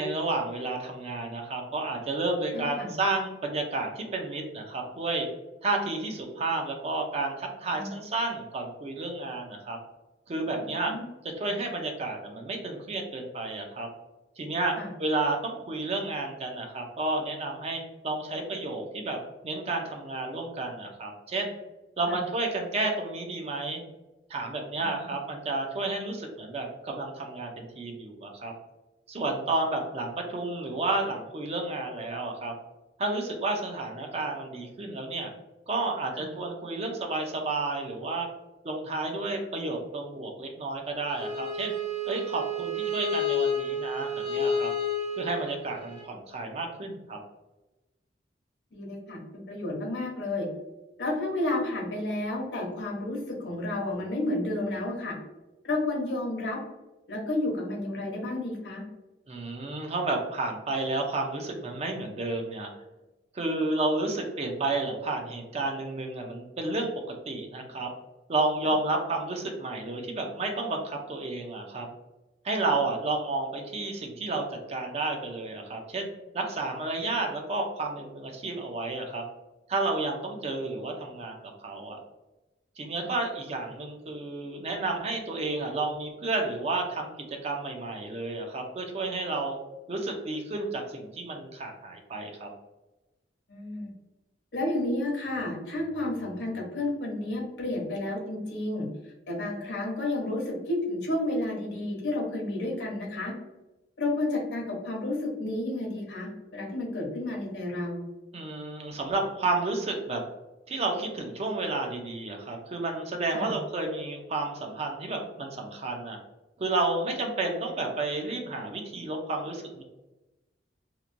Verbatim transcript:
ในระหว่างเวลาทำงานนะครับก็อาจจะเริ่มโดยการสร้างบรรยากาศที่เป็นมิตรนะครับด้วยท่าทีที่สุภาพแล้วก็การทักทายอืมสั้นๆก่อนคุยเรื่องงานนะครับคือแบบเนี้ยอือฮึจะช่วยให้บรรยากาศอะมันไม่ตึงเครียดเกินไปอะครับทีเนี้ยเวค่ะลาต้องคุยเรื่องงานกันนะครับก็แนะนำให้ลองใช้ประโยคที่แบบเน้นการทำงานร่วมกันนะครับเช่นเรามาช่ค่ะวยกันแก้ตรงนี้ดีไหมถามแบบเนี้ยครับมันจะช่วยให้รู้สึกเหมือนแบบกำลังทำงานเป็นทีมอยู่อะครับ ส่วนตอนแบบหลังประชุมหรือว่าหลังคุยเรื่องงานแล้วอะครับถ้ารู้สึกว่าสถานการณ์มันดีขึ้นแล้วเนี่ยก็อาจจะชวนคุยเรื่องสบายๆหรือว่าลงท้ายด้วยประโยคเชิงบวกเล็กน้อยก็ได้อะครับเช่นเอ้ยขอบคุณที่ช่วยกันในวันนี้นะแบบเนี้ยครับเพื่อให้บรรยากาศมันผ่อนคลายมากขึ้นครับ ดีเลยค่ะเป็นประโยชน์มากๆเลยแล้วถ้าเวลาผ่านไปแล้วแต่ความรู้สึกของเราอะมันไม่เหมือนเดิมแล้วอะค่ะเราควรยอมรับแล้วก็อยู่กับมันอย่างไรได้บ้างดีคะอืมถ้าแบบผ่านไปแล้วความรู้สึกมันไม่เหมือนเดิมเนี่ยคือเรารู้สึกเปลี่ยนไปหลังผ่านเหตุการณ์หนึ่งๆอะมันเป็นเรื่องปกตินะครับลองยอมรับความรู้สึกใหม่โดยที่แบบไม่ต้องบังคับตัวเองอะครับให้เราอะลองมองไปที่สิ่งที่เราจัดการได้ไปเลยอะครับเช่นรักษามารยาทแล้วก็ความเป็นมืออาชีพเอาไว้อะครับถ้าเรายังต้องเจอหรือว่าทำงานกับเขาอะ ทีเนี้ยก็ค่ะอีกอย่างหนึ่งคือแนะนำให้ตัวเองอะลองมีเพื่อนหรือว่าทำกิจกรรมใหม่ๆเลยอะครับเพื่อช่วยให้เรารู้สึกดีขึ้นจากสิ่งที่มันขาดหายไปครับ อืมแล้วอย่างนี้อะค่ะถ้าความสัมพันธ์กับเพื่อนคนเนี้ยเปลี่ยนไปแล้วจริงๆแต่บางครั้งก็ยังรู้สึกคิดถึงช่วงเวลาดีๆที่เราเคยมีด้วยกันนะคะเราควรจัดการกับความรู้สึกนี้ยังไงดีคะเวลาที่มันเกิดขึ้นมาในใจเราอืมสำหรับความรู้สึกแบบที่เราคิดถึงช่วงเวลาดีๆอะครับคือมันแสดงว่าเราค่ะเคยมีความสัมพันธ์ที่แบบมันสำคัญน่ะคือเราไม่จำเป็นต้องแบบไปรีบหาวิธีลบความรู้สึก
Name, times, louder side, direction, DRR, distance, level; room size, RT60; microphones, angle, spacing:
voice 1, 0.0-5.3 5.6-9.8 10.3-10.9 11.4-13.9 14.4-19.2 19.4-21.5 22.0-23.8 24.3-28.5 29.1-32.5 33.0-35.3 35.7-38.3 38.6-41.7 42.1-44.7 45.2-47.2 59.3-62.7 63.3-66.9 67.3-67.9 68.3-71.9 72.4-76.1 76.3-79.2 79.7-82.0 82.8-87.1 87.4-89.6 89.9-92.5 108.3-110.2 110.7-116.2 116.6-119.8, right 2 dB, 35° right, 3 dB, 0.4 m, -31 dB
voice 2, 2.5-2.9 7.7-8.0 10.9-11.0 14.8-14.9 22.1-22.2 36.1-36.3 48.7-49.2 49.5-50.5 51.0-55.1 55.6-56.6 57.1-58.8 83.0-83.1 93.5-93.9 94.5-98.9 99.3-103.3 104.0-108.0 113.3-113.5, left 2 dB, 80° left, 0 dB, 0.8 m, -31 dB
Bowed string instrument, 41.1-46.1, left 2 dB, 35° left, 0.5 m, -30 dB
2.9 x 2.1 x 2.5 m, 1.0 s
head